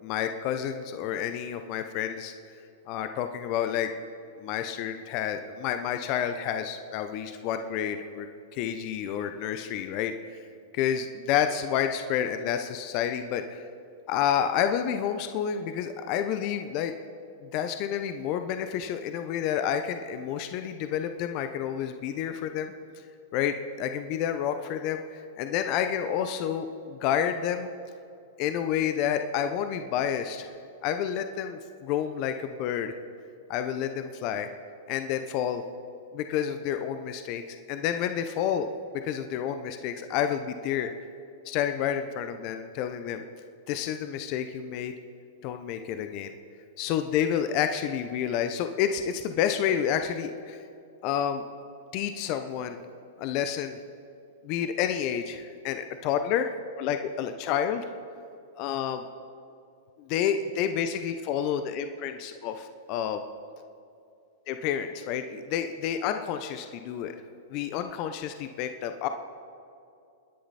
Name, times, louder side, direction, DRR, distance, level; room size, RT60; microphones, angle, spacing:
voice 1, 0.0-2.3 2.9-3.9 4.4-8.3 8.5-10.4 10.7-13.6 14.1-16.9 17.4-22.7 23.3-25.0 25.4-27.7 28.4-30.5 30.8-32.9 33.5-34.5 34.9-35.6 36.1-38.7 39.0-40.9 41.4-43.2 43.7-44.9 45.4-46.4 46.8-50.6 51.0-51.4 51.9-52.8 53.2-53.8 54.4-57.9 58.6-59.0 60.0-63.2 64.5-67.1 67.5-69.1, left 9 dB, 45° left, 8 dB, 0.9 m, -29 dB
28.5 x 10.0 x 4.3 m, 2.6 s
hypercardioid pair, 110°, 0 cm